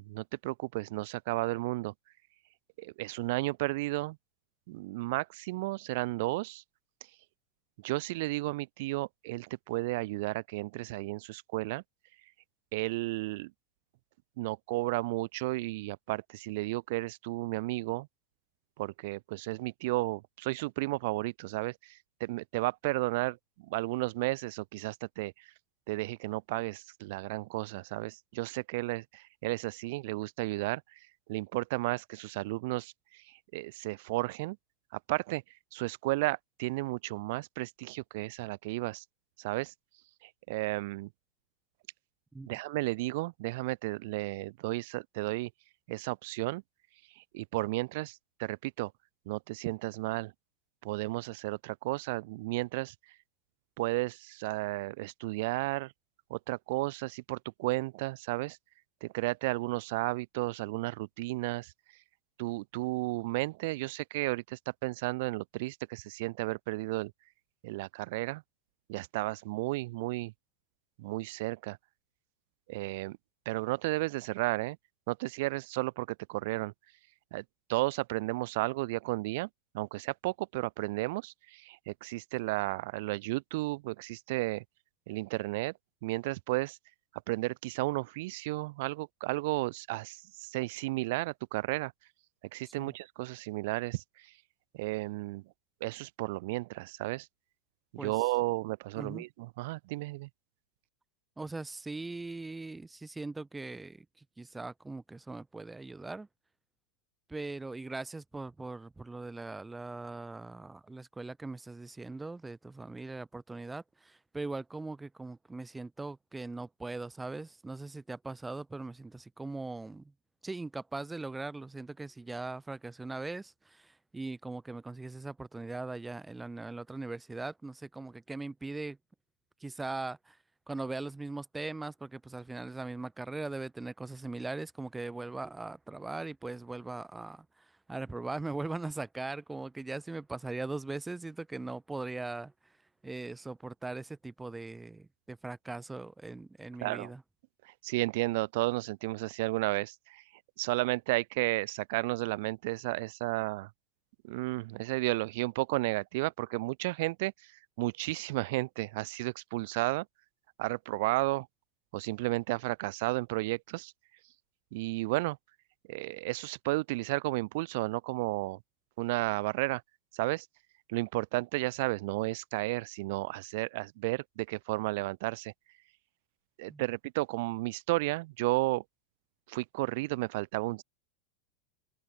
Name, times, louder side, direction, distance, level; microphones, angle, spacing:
voice 1, 0.0-1.9 2.8-4.2 4.7-6.6 7.8-11.8 12.7-13.5 14.4-18.1 18.8-25.5 25.9-30.8 31.3-34.6 35.1-35.4 35.7-39.0 39.4-39.7 40.2-41.1 42.5-45.5 45.9-46.6 47.2-48.9 49.3-50.3 50.8-52.9 53.8-55.9 56.3-58.6 59.0-61.7 62.4-67.1 67.6-68.4 68.9-70.3 71.0-71.8 72.7-73.2 73.5-74.8 75.1-76.7 77.3-77.4 77.7-79.5 79.7-84.6 85.1-85.7 86.0-86.8 87.3-91.9 92.5-94.3 94.7-95.4 95.8-97.3 97.9-100.3 146.8-147.1 147.6-150.2 150.6-153.7 154.2-157.5 157.8-160.1 160.6-161.5 161.9-163.9 164.7-165.4 165.9-168.6 169.0-169.8 170.1-170.5 170.9-175.5 176.6-178.8 179.5-180.8, right 21 dB, 50° right, 0.8 m, -33 dB
voice 2, 101.4-104.1 104.4-106.3 107.3-120.1 120.4-129.0 129.6-130.4 130.7-137.5 137.9-142.5 143.0-147.2 176.7-176.8, right 3 dB, 10° right, 0.9 m, -40 dB
figure-of-eight pair, 90°, 0 cm